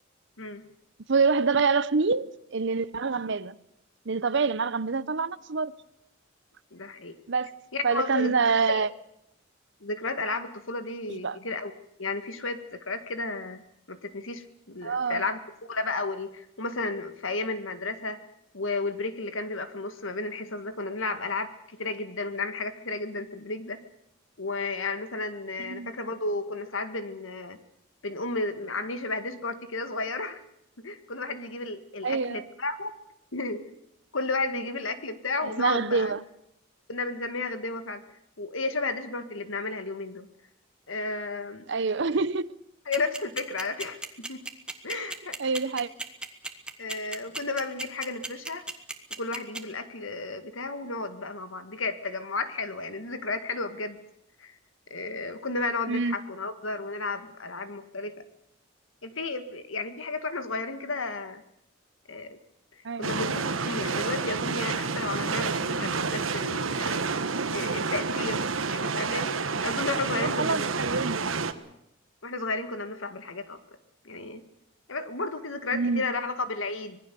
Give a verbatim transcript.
امم. المفروض الواحد ده بقى يعرف مين اللي اللي معاه الغمازه، لان طبيعي اللي معاه الغمازه هيطلع نفسه برضه. ده حقيقي. بس يعني فده كان ذكريات العاب الطفوله دي كتير قوي، يعني في شويه ذكريات كده ما بتتنسيش في اه العاب الطفوله بقى وال... ومثلا في ايام المدرسه و- والبريك اللي كان بيبقى في النص ما بين الحصص ده كنا بنلعب العاب كتيره جدا وبنعمل حاجات كتيره جدا في البريك ده. ويعني مثلا انا فاكره برضو كنا ساعات بن بنقوم عاملين شبه ديش بارتي كده صغيره. كل واحد بيجيب ال- الاكل ايوه بتاعه. كل واحد بيجيب الاكل بتاعه اسمها ونقعد بقى. غديوه. كنا بنسميها غداوه فعلا، وهي شبه ديش بارتي اللي بنعملها اليومين دول. آم، ايوه هي نفس الفكره على فكره. ايوه دي حقيقة. آه، وكنا بقى بنجيب حاجه نفرشها وكل واحد يجيب الاكل بتاعه ونقعد بقى مع بعض. دي كانت تجمعات حلوه، يعني دي ذكريات حلوه بجد. آه، وكنا بقى نقعد نضحك امم ونهزر ونلعب العاب مختلفه. كان في يعني في حاجات واحنا صغيرين كده. آه، ايوه كنا بننبسط فيها دلوقتي اظن يعني حتى لو عملناها مش هتبقى بنفس التأثير والأمان. أظن واحنا اه صغيرين كنا خلاص اتعودنا. واحنا صغيرين كنا بنفرح بالحاجات أكتر يعني. برضه في ذكريات كتيرة امم لها علاقة بالعيد.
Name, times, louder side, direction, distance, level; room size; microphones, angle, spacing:
voice 1, 1.1-3.5 4.1-5.7 7.3-7.5 7.8-8.9 11.2-11.4 14.8-15.2 25.6-25.9 32.0-32.4 35.4-36.2 41.7-42.5 44.9-45.1 45.4-45.9 55.9-56.2 62.8-63.1 70.1-71.3 75.7-76.0, right 4 dB, 60° right, 0.8 m, -26 dB
voice 2, 6.7-7.2 7.7-8.3 8.7-8.8 9.8-11.7 12.0-13.6 13.9-18.2 18.5-23.8 24.4-27.6 28.0-30.4 30.8-32.9 33.3-33.7 34.1-36.1 36.9-38.0 38.4-40.3 40.9-41.7 42.9-44.4 44.8-45.4 46.8-48.6 49.2-54.0 54.4-54.6 54.9-58.1 59.0-61.4 62.1-62.4 63.0-67.2 67.5-68.4 68.7-70.7 72.2-73.6 74.0-74.4 74.9-77.0, left 3 dB, 75° left, 1.9 m, -33 dB
sound 1, 42.9-49.6, right 2 dB, 5° right, 1.7 m, -34 dB
sound 2, 63.0-71.5, right 4 dB, 85° right, 1.3 m, -29 dB
25.0 x 19.5 x 7.0 m
head